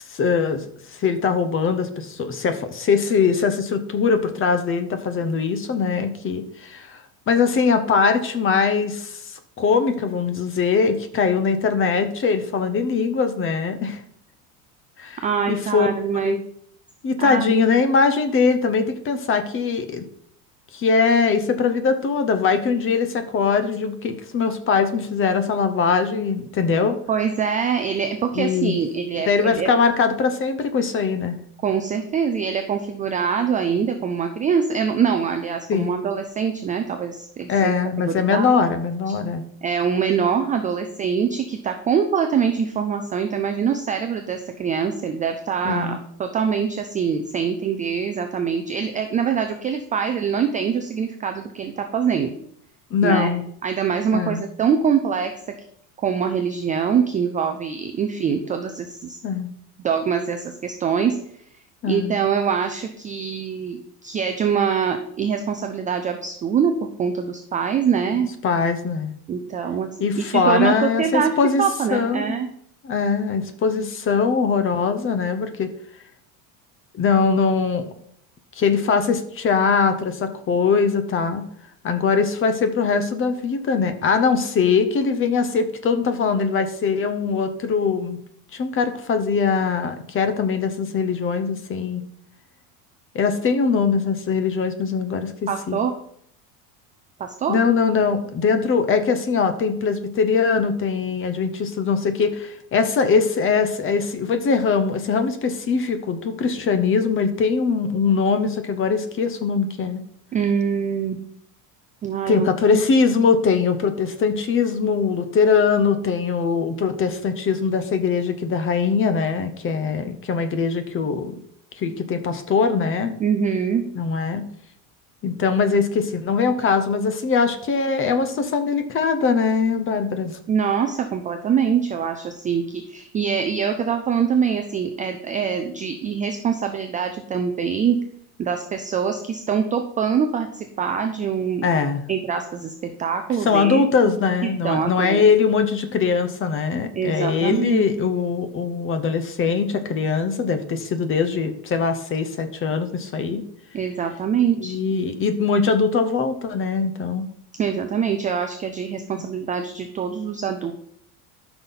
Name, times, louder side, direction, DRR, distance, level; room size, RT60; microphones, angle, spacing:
voice 1, 0.1-0.7 0.9-7.0 7.3-14.0 15.0-15.9 16.2-16.4 17.0-20.0 20.7-27.0 28.3-28.8 29.3-31.4 35.7-35.9 37.5-39.4 45.6-46.0 52.9-53.4 54.1-54.4 59.2-59.5 61.8-62.1 68.1-69.1 70.0-71.6 71.9-72.3 72.8-75.7 76.9-77.8 78.6-81.4 81.8-88.2 88.5-92.0 93.1-95.3 95.7-95.8 97.5-110.0 112.3-121.3 121.8-123.1 124.0-124.4 125.2-130.4 141.6-142.0 143.4-153.4 154.6-157.3 159.1-159.3, left 5 dB, 25° left, 9 dB, 0.8 m, -21 dB
voice 2, 15.2-16.4 17.2-17.5 27.1-29.7 31.6-38.5 39.1-39.2 39.6-52.3 53.0-53.3 53.6-55.3 56.0-59.2 59.8-61.2 61.9-68.3 69.3-69.9 70.2-71.3 71.6-72.5 95.5-95.9 97.2-97.6 110.3-111.2 112.0-112.8 123.2-123.9 130.5-138.0 138.4-141.6 142.1-142.7 143.0-143.8 144.4-145.2 146.9-147.8 153.7-154.9 157.6-160.7, right 7 dB, 20° right, 6 dB, 0.3 m, -24 dB
13.0 x 5.9 x 4.0 m, 0.67 s
cardioid pair, 155°, 48 cm